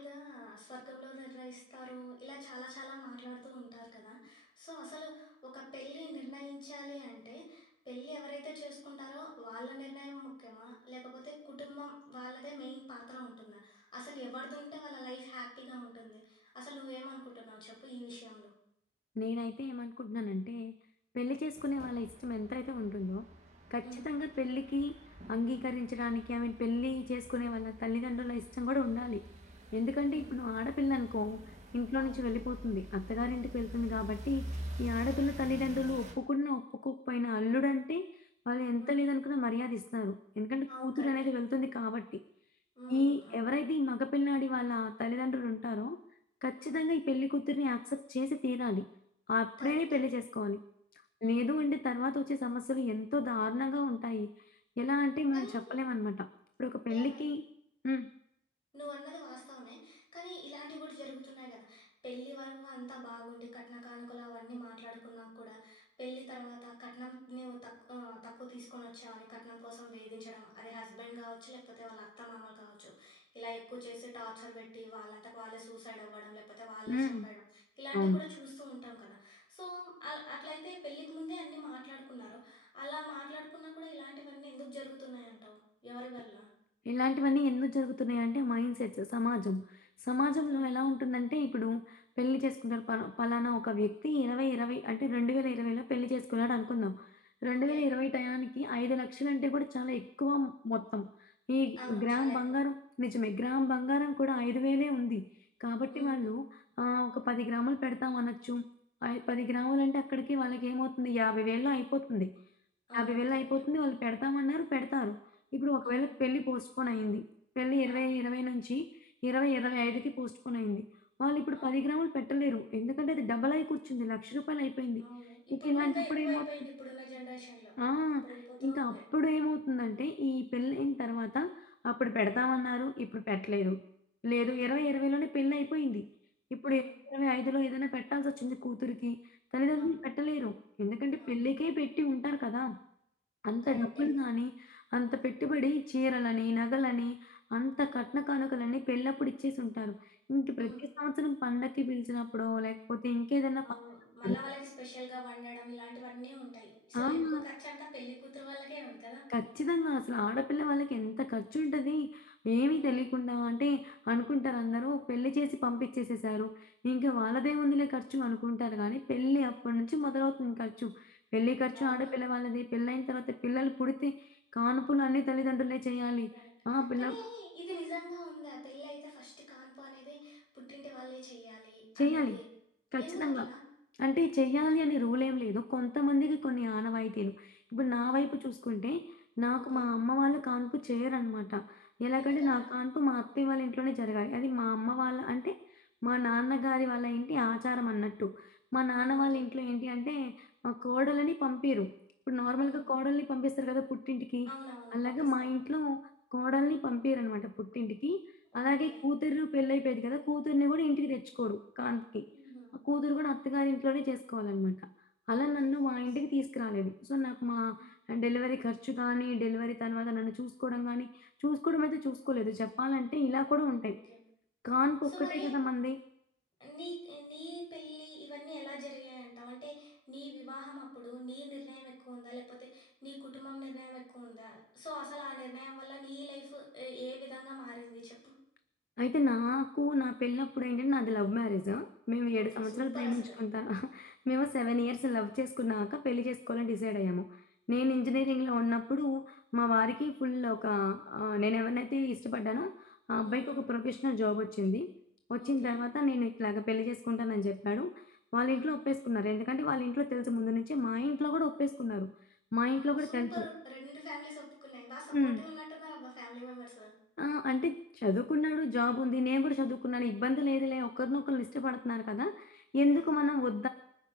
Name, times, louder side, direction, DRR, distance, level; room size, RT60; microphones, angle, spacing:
voice 1, 0.0-18.5 23.8-24.1 30.1-30.4 31.9-32.2 35.1-35.3 38.8-39.0 40.7-41.1 42.8-43.5 46.6-46.8 49.6-49.8 51.2-51.7 55.3-55.8 56.9-57.4 58.7-86.5 90.4-90.8 97.5-97.8 101.8-102.4 105.9-106.4 112.9-113.3 115.8-116.1 117.9-118.1 119.5-119.8 121.5-121.9 125.0-127.7 128.2-129.0 134.4-134.9 136.6-136.9 139.8-140.0 141.2-141.5 143.6-144.0 150.6-150.9 153.6-159.3 162.7-163.2 171.7-172.1 176.3-182.5 183.0-183.6 188.0-188.2 189.5-189.9 192.2-192.7 198.9-199.4 202.6-202.9 204.5-205.5 208.5-209.1 212.3-212.9 215.4-215.5 217.8-217.9 224.1-224.2 225.1-225.5 226.6-238.3 242.4-243.4 247.8-248.1 253.2-253.7 255.4-255.8 258.5-258.7 262.7-266.9 272.9-273.2, left 1 dB, 30° left, -2 dB, 5.6 m, -46 dB
voice 2, 19.2-20.8 21.1-23.2 23.7-24.9 25.3-29.2 29.7-42.2 42.9-46.0 46.4-48.9 49.3-50.6 51.2-56.3 56.6-57.4 57.8-58.1 76.9-77.3 77.9-78.2 86.9-105.3 105.6-106.5 106.8-108.6 109.0-112.3 112.9-115.2 115.5-117.2 117.6-120.8 121.2-125.0 125.5-126.4 127.8-128.2 128.6-133.8 134.2-136.1 136.5-142.8 143.4-150.7 151.0-153.7 154.2-154.4 156.9-157.4 159.3-177.2 181.9-182.4 182.9-183.5 184.0-201.9 202.3-204.5 204.9-206.0 206.3-208.2 208.5-212.3 212.8-214.8 215.3-224.0 224.6-226.0 239.0-254.9 255.3-262.1 262.5-263.4 265.1-265.4 267.2-273.7, left 3 dB, 55° left, 12 dB, 0.6 m, -32 dB
sound 1, 21.6-36.1, right 1 dB, 40° right, 2.1 m, -47 dB
25.5 x 9.4 x 5.3 m, 0.75 s
head